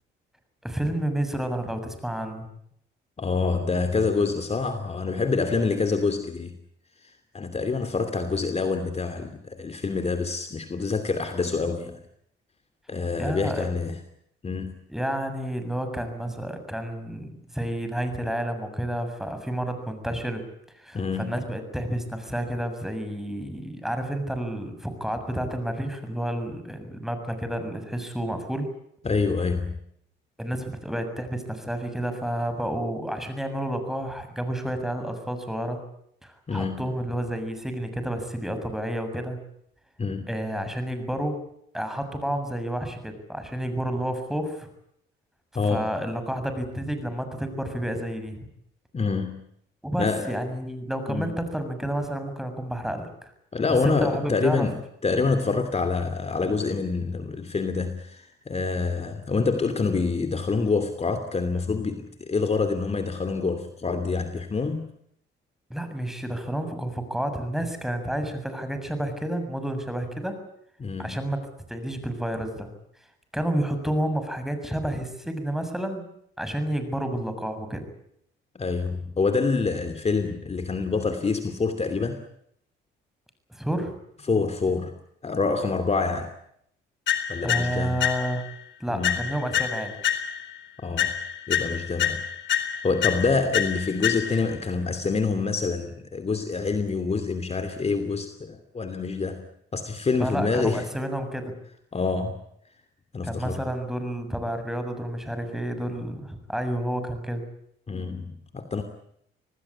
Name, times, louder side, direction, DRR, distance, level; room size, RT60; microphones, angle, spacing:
voice 1, 0.6-2.5 13.2-13.7 14.9-20.4 20.7-28.7 30.4-35.8 36.2-39.4 40.3-41.4 41.7-44.7 45.7-48.4 49.8-53.3 53.8-54.7 65.7-70.4 71.0-72.7 73.3-76.0 76.4-77.9 83.5-83.9 87.4-88.4 88.8-89.9 93.4-93.5 100.2-101.5 103.2-107.4, right 1 dB, ahead, 8 dB, 7.1 m, -30 dB
voice 2, 3.2-6.5 7.0-12.0 12.9-14.0 14.4-14.7 20.9-21.3 29.0-29.8 36.5-36.8 40.0-40.3 45.5-45.9 48.9-49.4 50.0-50.3 51.1-51.4 53.5-54.7 55.0-64.9 70.8-71.1 78.5-82.2 84.2-84.9 85.2-86.3 87.3-88.0 88.9-89.2 90.8-91.1 91.5-92.2 92.8-99.5 99.7-100.8 101.9-102.4 103.1-103.6 107.9-108.8, left 4 dB, 30° left, 8 dB, 2.8 m, -26 dB
sound 1, 87.1-88.5 89.0-90.6 91.0-94.6, left 9 dB, 70° left, 4.1 m, -28 dB
26.5 x 19.5 x 8.7 m, 0.72 s
cardioid pair, 90°, 20 cm